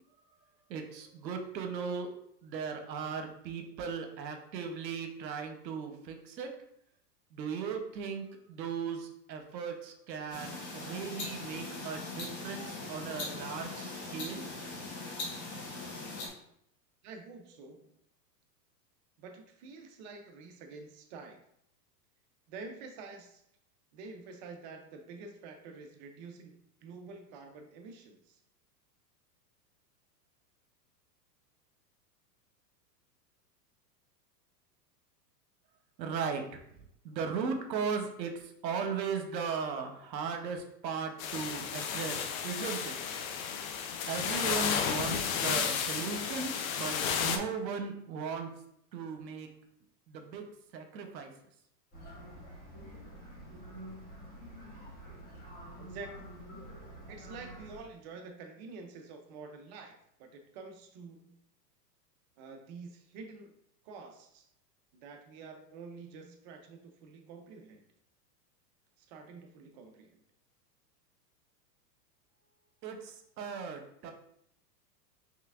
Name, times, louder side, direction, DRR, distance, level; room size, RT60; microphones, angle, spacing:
voice 1, 0.7-2.1 2.4-6.5 7.3-14.5 36.0-36.6 37.0-38.3 38.6-42.2 42.4-42.9 44.1-48.5 48.9-49.5 50.1-50.4 50.7-51.3 72.8-74.1, right 6 dB, 90° right, 5 dB, 0.8 m, -37 dB
sound 1, 10.3-16.3, left 3 dB, 35° left, 1.4 m, -40 dB
voice 2, 17.0-17.9 19.2-21.4 22.5-23.4 23.9-28.4 55.8-56.3 57.1-61.3 62.4-63.6 63.8-64.5 64.9-67.8 69.0-70.2, right 4 dB, 30° right, 4 dB, 0.4 m, -48 dB
sound 2, 41.2-47.4, left 7 dB, 55° left, 0.7 m, -33 dB
sound 3, 51.9-57.8, right 1 dB, 20° left, 1.5 m, -48 dB
5.6 x 3.1 x 2.4 m, 0.73 s
hypercardioid pair, 130°, 50 cm